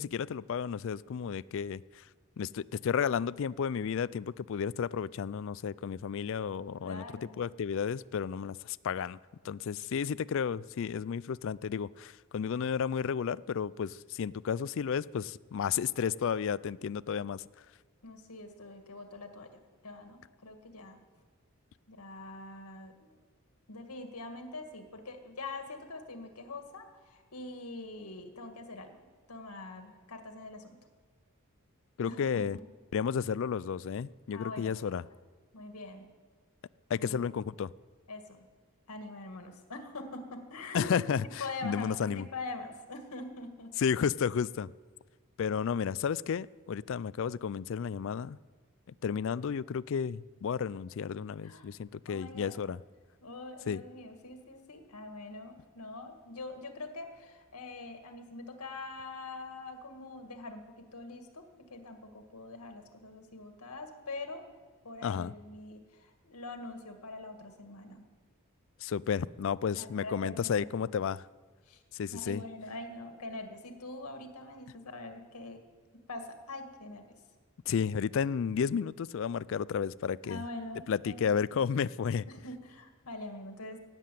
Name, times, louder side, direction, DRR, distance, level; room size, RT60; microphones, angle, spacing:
voice 1, 0.0-2.0 2.4-7.0 7.4-9.2 9.4-17.4 32.0-32.6 32.9-35.0 36.9-37.7 40.7-42.3 43.8-44.7 45.4-48.4 49.0-52.8 53.7-53.8 65.0-65.3 68.8-71.2 71.9-72.4 77.7-80.4 80.9-82.3, left 7 dB, 60° left, 20 dB, 0.3 m, -32 dB
voice 2, 6.8-7.4 18.0-21.0 21.9-23.2 23.7-30.8 32.1-32.4 34.3-34.8 35.0-35.1 35.5-36.0 36.9-37.2 38.1-38.5 38.9-40.9 41.4-43.7 51.4-51.7 52.1-52.6 53.2-64.4 64.8-68.0 69.8-70.9 71.7-71.8 72.1-75.6 76.1-77.2 80.2-81.3 82.3-83.8, left 2 dB, 85° left, 5 dB, 1.9 m, -44 dB
17.0 x 7.6 x 9.2 m, 1.4 s
head